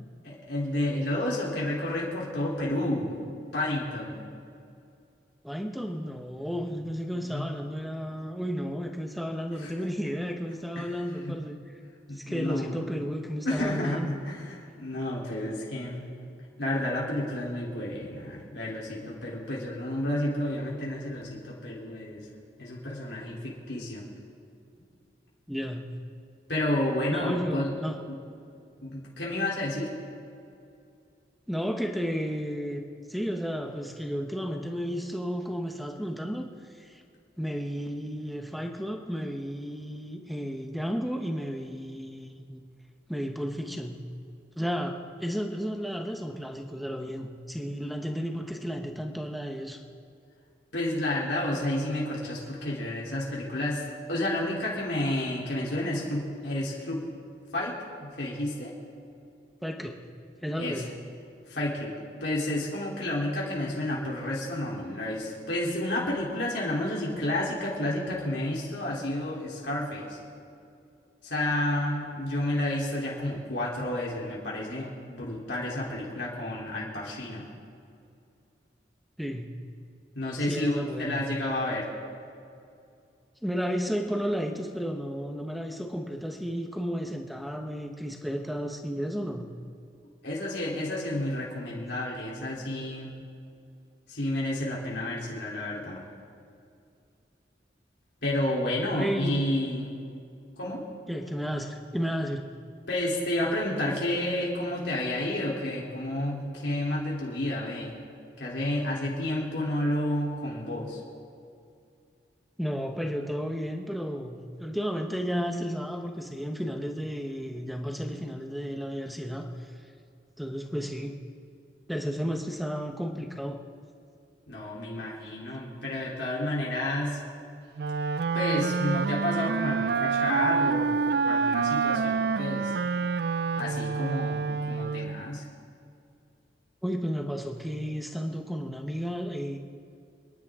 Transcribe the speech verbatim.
El de el oso que recorre por todo Perú. Paddington. Paddington, no, yo pensé que me estaba hablando, era. Uy, no, ¿de qué me estaba hablando? No tengo ni idea de qué me estaba hablando, parce. Es que el osito No. Perú, ¿de qué me estaba hablando? No, pero es que la verdad la película es muy buena. La del osito Perú, pues yo lo nombro así, pero obviamente no es el osito Perú, es, es un personaje ficticio. Ya. Pero No, bueno, yo. vos- Ah, ¿qué me ibas a decir? no, que te. Sí, o sea, pues que yo últimamente me he visto, como me estabas preguntando, me vi eh, Fight Club, me vi eh, Django y me vi. Me vi Pulp Fiction. O sea, esos, esos la verdad son clásicos, a lo bien. Sí, la gente entendí por qué es que la gente tanto habla de eso. Pues la verdad, o sea, ahí sí me corchas porque yo en esas películas, o sea, la única que me, que me suena es Club, es Club Fight, ¿qué dijiste? Fight Club, esa me vi. Eso, Fight Club. Pues es como que la única que me suena, por el resto no. La ves- Pues una película, si hablamos así, clásica, clásica que me he visto, ha sido Scarface. O sea, yo me la he visto ya como cuatro veces, me parece brutal esa película con Al Pacino. Sí, No sé sí, si esa es vos te la has buena. llegado a ver. Me la he visto ahí por los laditos, pero no, no me la he visto completa así como de sentarme, crispetas y eso no. Esa sí, esa sí es muy recomendable, esa sí, sí merece la pena vérsela, la verdad. Pero bueno, Ey, ¿y cómo? ¿qué, qué me va a decir? ¿Qué me va a decir? Pues te iba a preguntar que cómo te había ido, que cómo, qué más de tu vida, ve, que hace, hace tiempo no lo con vos. No, pues yo todo bien, pero últimamente ya estresada porque estoy en finales de, ya en parciales finales de la universidad. Entonces, pues sí, tercer semestre está complicado. No, me imagino, pero de todas maneras, pues, ¿no te ha pasado como algún cacharro o alguna situación, pues, así como, como tenaz? Uy, pues me pasó que estando con una amiga, eh,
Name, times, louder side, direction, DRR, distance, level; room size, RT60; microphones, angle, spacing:
voice 1, 0.2-3.2 3.5-4.2 7.1-7.5 9.6-9.7 10.8-10.9 11.2-11.4 12.1-12.8 13.4-16.0 16.6-22.3 22.6-24.1 26.5-27.7 28.8-29.9 50.7-53.8 54.1-57.0 57.5-58.7 60.5-60.8 61.5-61.9 62.2-70.2 71.2-77.5 80.2-81.9 90.2-93.1 94.1-96.0 98.2-99.9 100.6-100.8 102.9-107.9 108.4-111.0 124.5-127.2 128.3-132.8 133.6-135.4, left 1 dB, 80° left, -5 dB, 3.6 m, -30 dB
voice 2, 5.4-11.6 12.1-14.2 25.5-25.9 27.1-28.0 31.5-32.8 33.1-36.5 36.8-37.0 37.4-42.6 43.1-44.0 44.6-49.8 59.6-59.9 60.4-60.9 79.2-79.6 80.4-81.3 83.4-89.5 98.9-99.6 101.1-102.4 112.6-119.5 120.4-121.2 121.9-123.6 136.8-139.6, equal, ahead, 3 dB, 1.1 m, -33 dB
Wind instrument woodwind instrument, 127.8-135.3, right 5 dB, 60° right, 0.3 m, -27 dB
28.5 x 10.5 x 3.7 m, 2.5 s
head